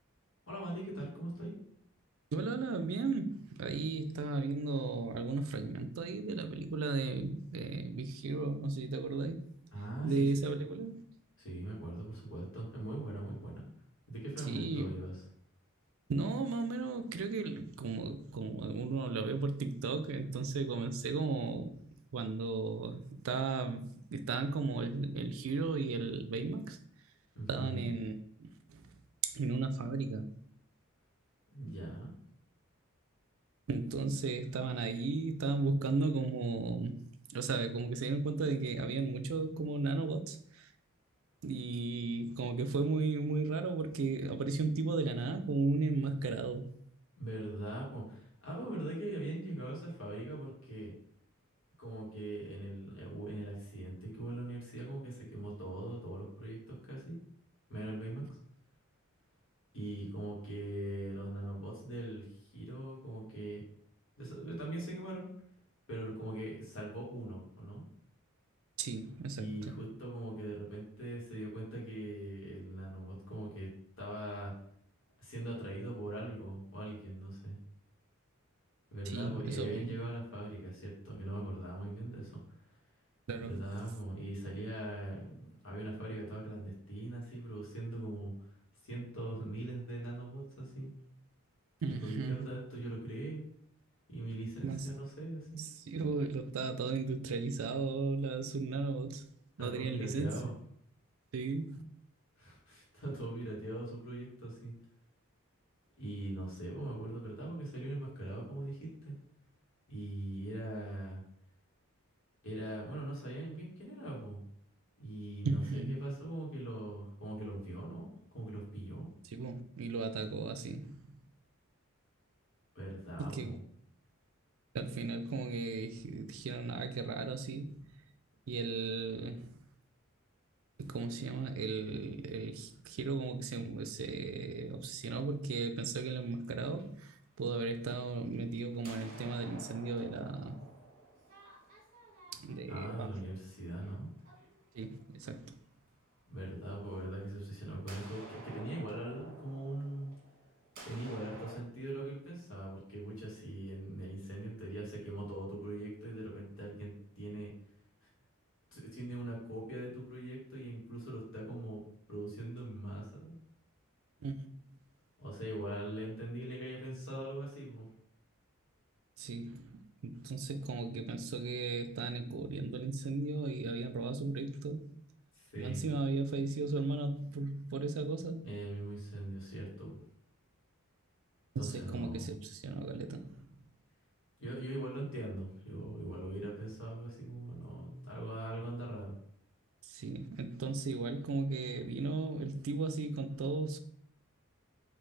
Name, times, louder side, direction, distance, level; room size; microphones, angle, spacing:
voice 1, 0.5-1.5 9.7-10.3 10.6-10.7 11.4-13.6 14.1-15.2 27.3-27.9 31.5-32.1 47.2-50.9 51.8-57.2 57.7-58.2 59.7-62.2 62.5-63.6 64.2-65.3 65.9-67.8 69.4-73.7 74.0-74.5 75.2-77.6 78.9-82.4 83.4-88.3 88.8-90.9 91.9-93.4 94.1-95.6 99.6-100.5 102.4-104.7 106.0-109.1 109.9-111.2 112.4-114.4 115.0-119.1 122.7-123.6 142.7-144.1 146.3-150.1 150.8-157.5 158.7-161.8 162.1-163.3 165.2-167.9 175.3-175.8 178.4-180.0 181.6-182.3 184.4-189.1, right 1 dB, 60° left, 1.6 m, -41 dB
voice 2, 2.3-9.4 10.0-11.0 14.5-14.9 16.1-21.8 22.1-26.8 27.5-28.1 28.4-28.8 29.2-30.3 33.7-37.0 37.3-40.7 41.4-46.7 68.8-69.8 79.1-80.0 83.3-83.6 91.8-92.5 94.6-94.9 95.6-99.2 99.6-100.3 101.3-101.8 115.5-116.0 119.3-121.2 123.2-123.6 124.7-127.9 128.5-129.5 130.8-140.6 142.3-143.2 144.7-145.6 164.2-164.5 169.2-174.9 175.6-178.5 181.6-183.5 189.8-193.8, right 3 dB, 70° right, 0.4 m, -35 dB
sound 1, 136.2-137.8 138.2-145.4 146.9-147.0 147.9-151.6, right 2 dB, 40° right, 1.3 m, -53 dB
3.8 x 2.8 x 4.0 m
head